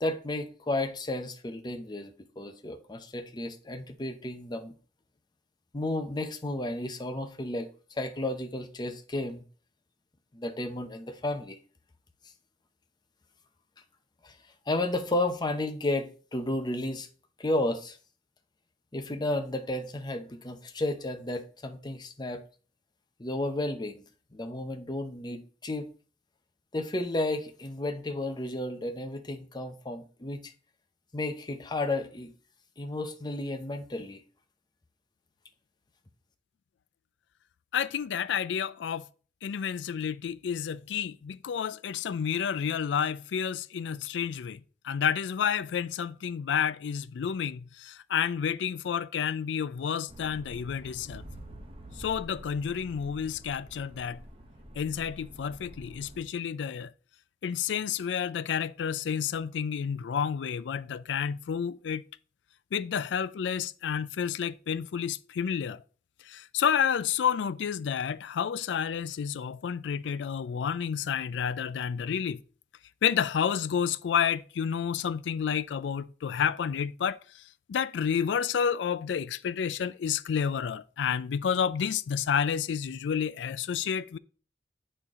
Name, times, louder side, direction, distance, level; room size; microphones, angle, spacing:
voice 1, 0.0-4.7 5.7-9.4 10.3-11.6 14.2-14.3 14.7-17.1 17.4-18.0 18.9-22.4 23.2-24.0 24.3-25.9 26.7-30.5 31.1-32.3 32.8-34.2, left 1 dB, 25° left, 0.7 m, -32 dB
voice 2, 37.7-39.1 39.4-51.2 52.0-54.2 54.8-56.9 57.4-62.0 62.7-65.8 66.2-72.4 73.0-84.2, left 7 dB, 80° left, 0.4 m, -30 dB
sound 1, 50.1-56.2, right 1 dB, 35° right, 1.0 m, -47 dB
8.0 x 4.4 x 3.6 m
head